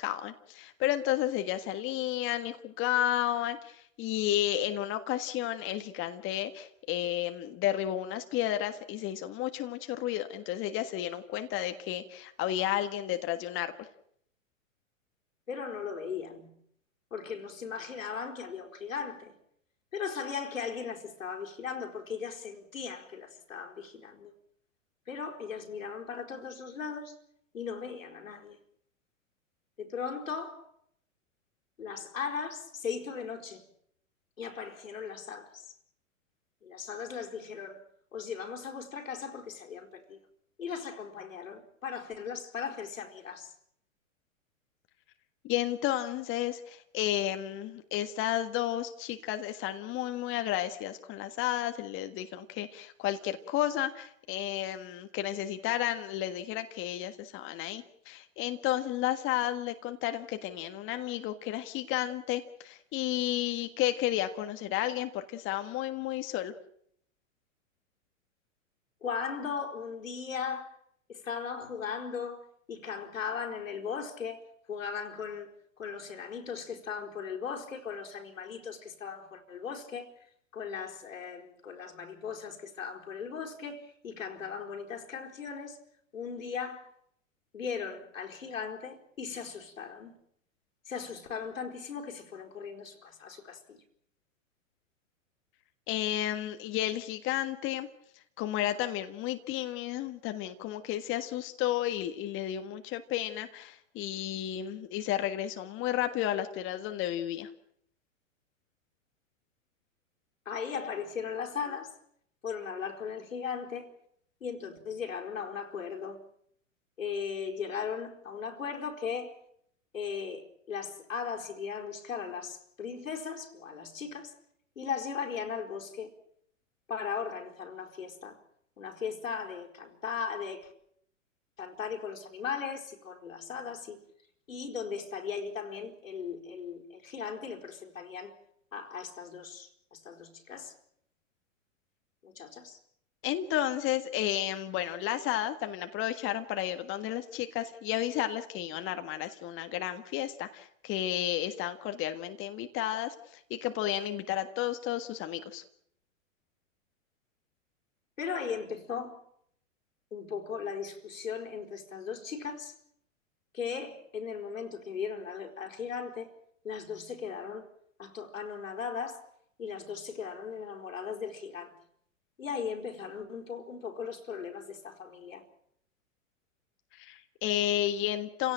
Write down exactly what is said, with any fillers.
tocaban. Pero entonces ellas salían y jugaban y en una ocasión el gigante eh, derribó unas piedras y se hizo mucho, mucho ruido. Entonces ellas se dieron cuenta de que había alguien detrás de un árbol. Pero no lo veían, porque no se imaginaban que había un gigante. Pero sabían que alguien las estaba vigilando, porque ellas sentían que las estaban vigilando. Pero ellas miraban para todos los lados y no veían a nadie. De pronto, las hadas, se hizo de noche y aparecieron las hadas. Y las hadas les dijeron, os llevamos a vuestra casa porque se habían perdido. Y las acompañaron para, hacerlas, para hacerse amigas. Y entonces eh, estas dos chicas están muy muy agradecidas con las hadas, les dijeron que cualquier cosa eh, que necesitaran les dijera que ellas estaban ahí. Entonces las hadas le contaron que tenían un amigo que era gigante y que quería conocer a alguien porque estaba muy muy solo. Cuando un día estaban jugando y cantaban en el bosque, jugaban con, con los enanitos que estaban por el bosque, con los animalitos que estaban por el bosque, con las, eh, con las mariposas que estaban por el bosque y cantaban bonitas canciones. Un día vieron al gigante y se asustaron. Se asustaron tantísimo que se fueron corriendo a su casa, a su castillo. Eh, y el gigante, como era también muy tímido, también como que se asustó y, y le dio mucha pena. Y, y se regresó muy rápido a las piedras donde vivía. Ahí aparecieron las hadas, fueron a hablar con el gigante y entonces llegaron a un acuerdo. Eh, llegaron a un acuerdo que eh, las hadas irían a buscar a las princesas o a las chicas y las llevarían al bosque para organizar una fiesta. Una fiesta de cantar, de cantar y con los animales y con las hadas y, y donde estaría allí también el, el, el gigante y le presentarían a, a, estas dos, a estas dos chicas, muchachas. Entonces, eh, bueno, las hadas también aprovecharon para ir donde las chicas y avisarles que iban a armar así una gran fiesta, que estaban cordialmente invitadas y que podían invitar a todos, todos sus amigos. Pero ahí empezó un poco la discusión entre estas dos chicas, que en el momento que vieron al, al gigante, las dos se quedaron anonadadas y las dos se quedaron enamoradas del gigante. Y ahí empezaron un, po un poco los problemas de esta familia. Eh, y entonces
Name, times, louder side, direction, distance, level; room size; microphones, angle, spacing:
voice 1, 0.0-13.9 45.4-66.5 95.9-97.9 98.4-107.5 143.2-155.6 177.0-178.5, left 13 dB, 30° left, 1.6 m, -32 dB
voice 2, 15.5-16.5 17.1-19.3 19.9-24.3 25.1-27.2 27.5-28.6 29.8-30.7 31.8-33.6 34.4-35.7 36.6-37.8 38.1-40.2 40.6-43.5 69.0-70.7 71.1-75.5 75.8-80.1 80.5-85.8 86.1-86.9 87.5-90.2 90.9-93.8 110.5-111.9 112.4-113.9 114.4-116.2 117.0-119.4 119.9-124.3 124.8-126.1 126.9-128.4 128.8-130.7 131.6-134.0 134.5-138.3 138.7-140.7 142.2-142.8 158.2-159.2 160.1-162.7 163.5-166.3 166.6-167.7 168.0-169.3 169.6-171.7 172.4-175.4, left 6 dB, 80° left, 4.5 m, -38 dB
29.5 x 17.0 x 9.0 m
hypercardioid pair, 110°, 40 cm